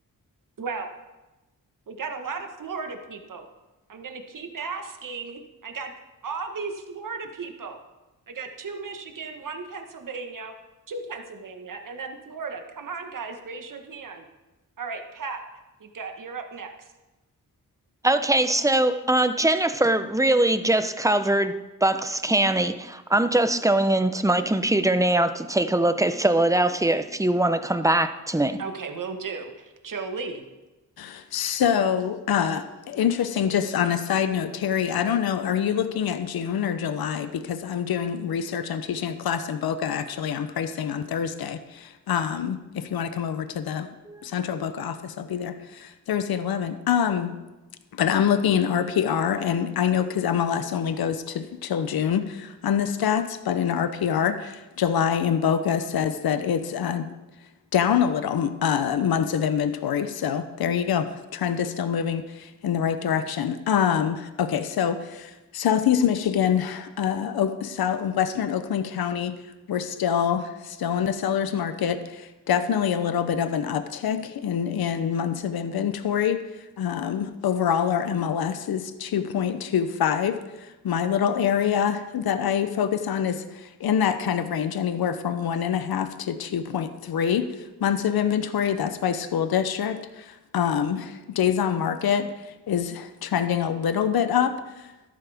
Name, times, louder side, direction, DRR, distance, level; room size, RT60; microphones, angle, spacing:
voice 1, 0.6-0.9 1.9-3.5 3.9-5.9 6.2-7.8 8.3-10.5 10.9-14.3 14.8-15.4 15.8-16.9 28.6-30.4, right 4 dB, 60° right, 5 dB, 1.4 m, -35 dB
voice 2, 18.0-28.6 44.1-44.2, right 1 dB, 10° right, 10 dB, 0.8 m, -22 dB
voice 3, 31.0-43.9 44.2-47.3 47.9-57.1 57.7-69.4 69.7-87.5 87.8-94.9, left 8 dB, 85° left, 10 dB, 0.8 m, -25 dB
13.5 x 11.5 x 3.5 m, 1.1 s
cardioid pair, 70°, 36 cm